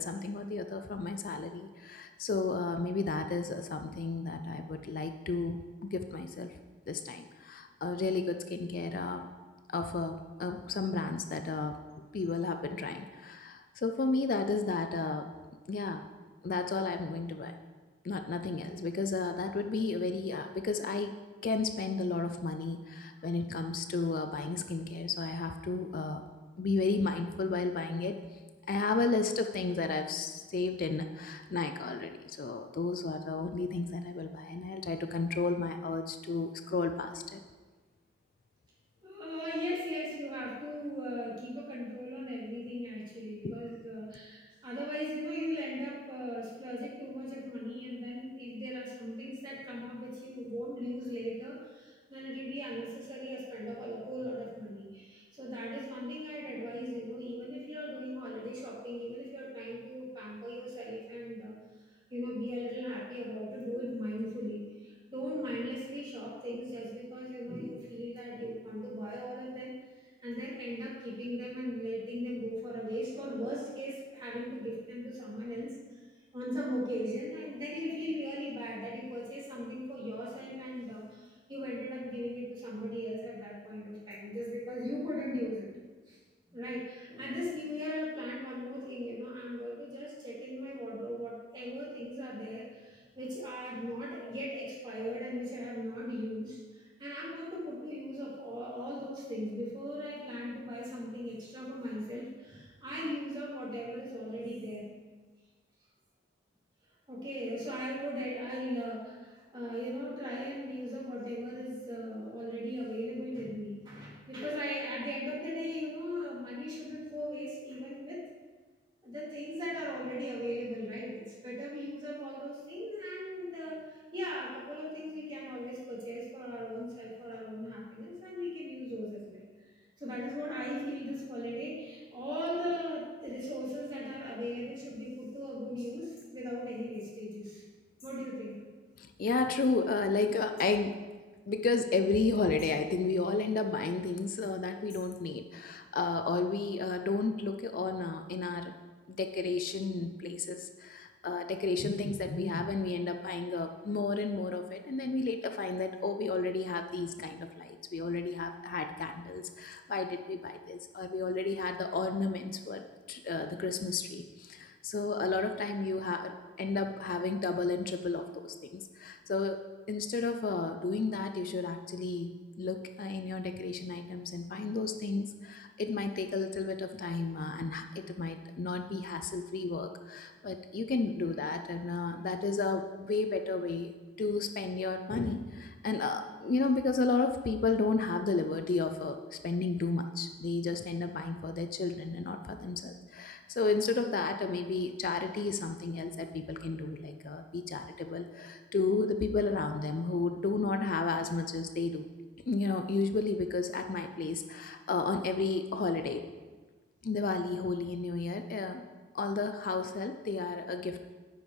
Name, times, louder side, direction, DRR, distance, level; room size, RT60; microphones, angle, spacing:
voice 1, 0.0-6.6 6.9-9.2 9.7-11.8 12.1-15.3 15.7-16.0 16.4-17.5 18.0-21.1 21.4-26.2 26.6-28.1 28.7-37.4 43.4-43.5 139.0-140.9 141.5-148.7 149.1-166.3 166.6-169.6 169.9-183.9 184.2-202.1 202.5-206.2 207.0-208.8 209.1-211.0, left 4 dB, 50° left, 8 dB, 0.4 m, -33 dB
voice 2, 39.0-61.6 62.1-75.7 76.3-85.7 86.1-86.2 86.5-104.8 107.1-118.2 119.0-129.5 130.0-137.6 138.0-138.6, equal, 25° right, -6 dB, 2.5 m, -39 dB
sound 1, 136.2-136.3 138.0-138.3 140.6-140.8 142.6-142.9 144.9-145.2, left 3 dB, 30° left, 2.4 m, -57 dB
9.2 x 5.3 x 4.7 m, 1.3 s
head